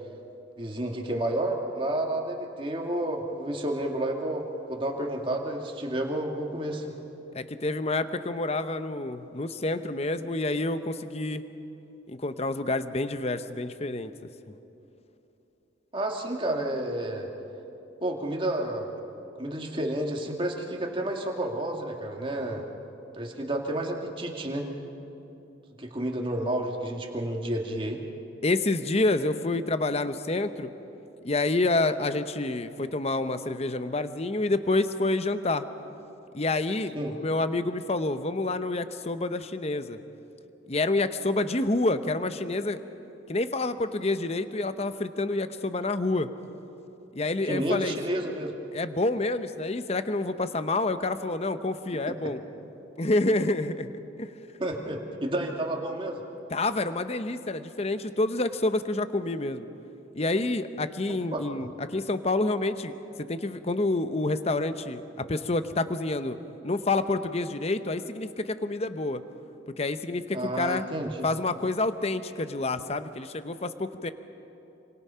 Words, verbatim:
vizinho aqui que é maior, lá, lá deve ter. Eu vou, vou ver se eu lembro lá e vou, vou dar uma perguntada. Se tiver, eu vou, vou comer sim. É que teve uma época que eu morava no, no centro mesmo, e aí eu consegui encontrar uns lugares bem diversos, bem diferentes, assim. Ah, sim, cara. É... Pô, comida, comida diferente, assim, parece que fica até mais saborosa, né, cara? Né? Parece que dá até mais apetite, né? Do que comida normal, do jeito que a gente come no dia a dia aí. Esses dias eu fui trabalhar no centro, e aí a, a gente foi tomar uma cerveja num barzinho e depois foi jantar. E aí hum. o meu amigo me falou, vamos lá no yakisoba da chinesa. E era um yakisoba de rua, que era uma chinesa que nem falava português direito e ela tava fritando o yakisoba na rua. E aí ele, eu falei, chinesa mesmo. É bom mesmo isso daí? Será que eu não vou passar mal? Aí o cara falou, não, confia, é bom. E daí, tava bom mesmo? Tava, era uma delícia, era diferente de todos os yakisobas que eu já comi mesmo. E aí, aqui em, em, aqui em São Paulo, realmente, você tem que... Quando o, o restaurante, a pessoa que está cozinhando, não fala português direito, aí significa que a comida é boa. Porque aí significa que ah, o cara entendi. Faz uma coisa autêntica de lá, sabe? Que ele chegou faz pouco tempo.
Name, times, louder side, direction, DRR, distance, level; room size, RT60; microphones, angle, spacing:
voice 1, 0.6-7.0 15.9-17.3 18.0-18.9 19.4-22.6 23.2-24.7 25.8-28.0 36.9-37.1 47.5-48.5 54.6-56.2 61.3-61.4 70.3-71.3, right 1 dB, 25° right, 1 dB, 2.1 m, -30 dB
voice 2, 7.3-11.4 12.1-14.1 28.4-30.7 31.2-35.7 36.3-40.0 40.7-42.8 43.3-46.3 47.1-48.0 48.7-52.4 53.0-54.3 56.5-59.7 60.1-62.9 63.3-66.4 66.6-69.2 69.8-70.8 71.2-74.1, left 2 dB, 35° left, 11 dB, 0.8 m, -28 dB
27.0 x 25.5 x 5.7 m, 3.0 s
head